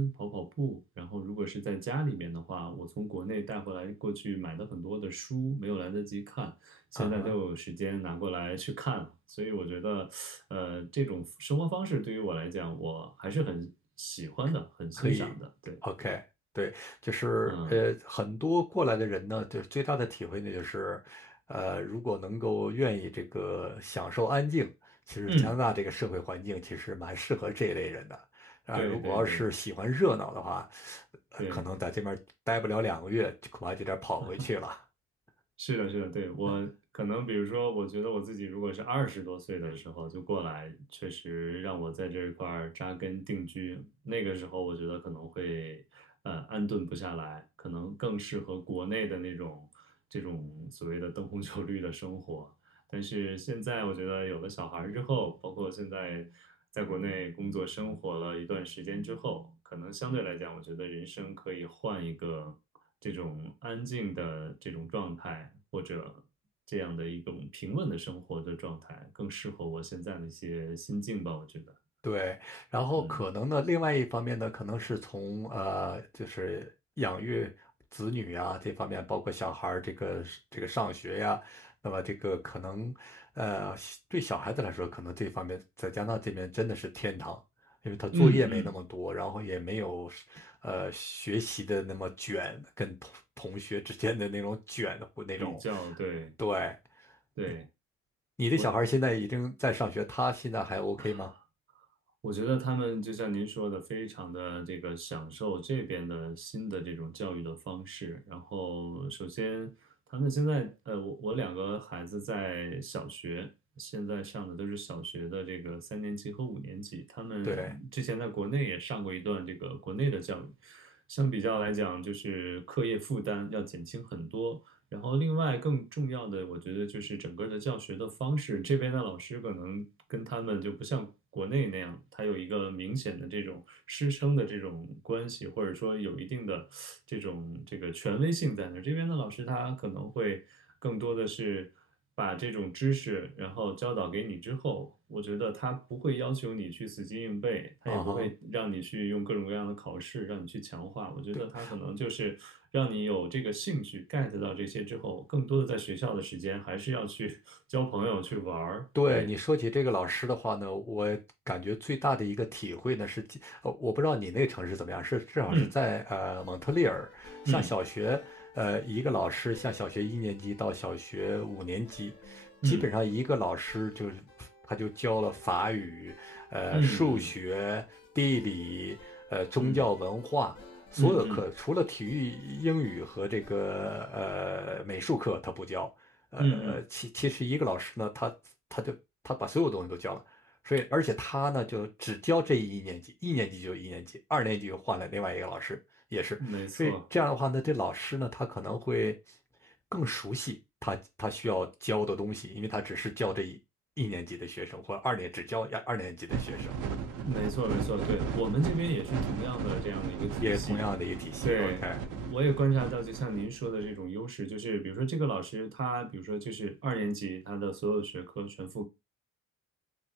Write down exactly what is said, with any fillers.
跑跑步，然后如果是在家里面的话，我从国内带回来过去买的很多的书没有来得及看，现在都有时间拿过来去看了，所以我觉得，呃，这种生活方式对于我来讲，我还是很喜欢的，很欣赏的。对 ，OK， 对，就是、嗯、呃，很多过来的人呢，就是最大的体会呢，就是，呃，如果能够愿意这个享受安静，其实加拿大这个社会环境其实蛮适合这一类人的。啊，如果要是喜欢热闹的话，呃、可能在这边待不了两个月，恐怕就得跑回去了。是的，是的，对，我可能比如说，我觉得我自己如果是二十多岁的时候就过来，确实让我在这一块扎根定居，那个时候我觉得可能会呃安顿不下来，可能更适合国内的那种这种所谓的灯红酒绿的生活。但是现在我觉得有了小孩之后，包括现在在国内工作生活了一段时间之后，可能相对来讲，我觉得人生可以换一个这种安静的这种状态，或者这样的一种平稳的生活的状态，更适合我现在的一些心境吧，我觉得。对，然后可能呢，嗯、另外一方面呢，可能是从呃，就是养育子女啊这方面，包括小孩这个这个上学呀。那么这个可能，呃，对小孩子来说，可能这方面在加拿大这边真的是天堂，因为他作业没那么多，嗯、然后也没有，呃，学习的那么卷，跟同同学之间的那种卷或那种比较，对对对。你的小孩现在已经在上学，他现在还 OK 吗？我觉得他们就像您说的，非常的这个享受这边的新的这种教育的方式。然后首先。他们现在，呃，我我两个孩子在小学，现在上的都是小学的这个三年级和五年级。他们之前在国内也上过一段这个国内的教育，相比较来讲，就是课业负担要减轻很多。然后另外更重要的，我觉得就是整个的教学的方式，这边的老师可能跟他们就不像国内那样，他有一个明显的这种师生的这种关系，或者说有一定的这种这个权威性在那儿。这边的老师他可能会更多的是把这种知识然后教导给你之后，我觉得他不会要求你去死记硬背，他也不会让你去用各种各样的考试让你去强化。我觉得他可能就是让你有这个兴趣 get 到这些之后，更多的在学校的时间还是要去交朋友去玩。对，你说起这个老师的话呢，我感觉最大的一个体会呢是，呃，我不知道你那个城市怎么样，是至少是在、嗯、呃蒙特利尔，像小学、嗯、呃一个老师，像小学一年级到小学五年级，基本上一个老师就是他就教了法语、呃、嗯、数学、地理、呃宗教文化。所有的课、嗯、除了体育、英语和这个呃美术课他不教，呃、嗯、其其实一个老师呢，他他就他把所有东西都教了，所以而且他呢就只教这一年级，一年级就一年级，二年级又换了另外一个老师，也是，没错。所以这样的话呢，这老师呢他可能会更熟悉他他需要教的东西，因为他只是教这一一年级的学生，或者二年只教二年级的学生。没错没错，对，我们这边也是同样的这样的一个体系，也同样的一个体系。对， okay. 我也观察到，就像您说的这种优势，就是比如说这个老师他，比如说就是二年级他的所有学科全副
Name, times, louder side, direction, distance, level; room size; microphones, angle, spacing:
voice 1, 0.0-13.7 14.0-15.8 17.4-17.8 25.3-25.5 28.8-29.4 31.4-31.7 34.2-34.3 35.6-49.8 50.1-52.5 52.9-62.5 63.0-66.1 66.7-71.6 73.0-73.2 88.1-88.7 95.4-96.3 97.4-97.7 98.6-98.7 101.0-101.3 102.2-109.7 110.1-113.5 113.8-124.6 124.9-141.7 142.2-159.3 165.5-165.7 167.5-167.7 172.6-172.9 176.7-177.3 179.6-179.8 181.0-181.4 186.4-186.8 196.4-197.0 207.2-210.8 211.4-218.8, right 3 dB, 45° right, 0.7 m, -34 dB
voice 2, 7.0-7.3 15.0-15.3 15.8-16.2 16.5-31.0 31.3-32.2 32.5-33.3 33.6-34.8 36.5-36.6 72.0-76.7 77.0-87.4 87.8-95.8 96.4-97.1 98.4-101.3 117.4-117.7 147.9-148.3 151.3-151.8 158.9-161.2 161.5-180.6 180.9-188.3 188.7-189.0 189.2-195.8 196.1-199.4 199.6-200.6 200.8-203.6 204.0-206.8 210.4-212.0, left 1 dB, 10° left, 0.3 m, -32 dB
sound 1, 166.4-184.3, left 2 dB, 90° left, 1.3 m, -53 dB
sound 2, 206.3-213.9, right 6 dB, 85° right, 0.5 m, -36 dB
3.3 x 2.3 x 2.6 m
cardioid pair, 90°, 30 cm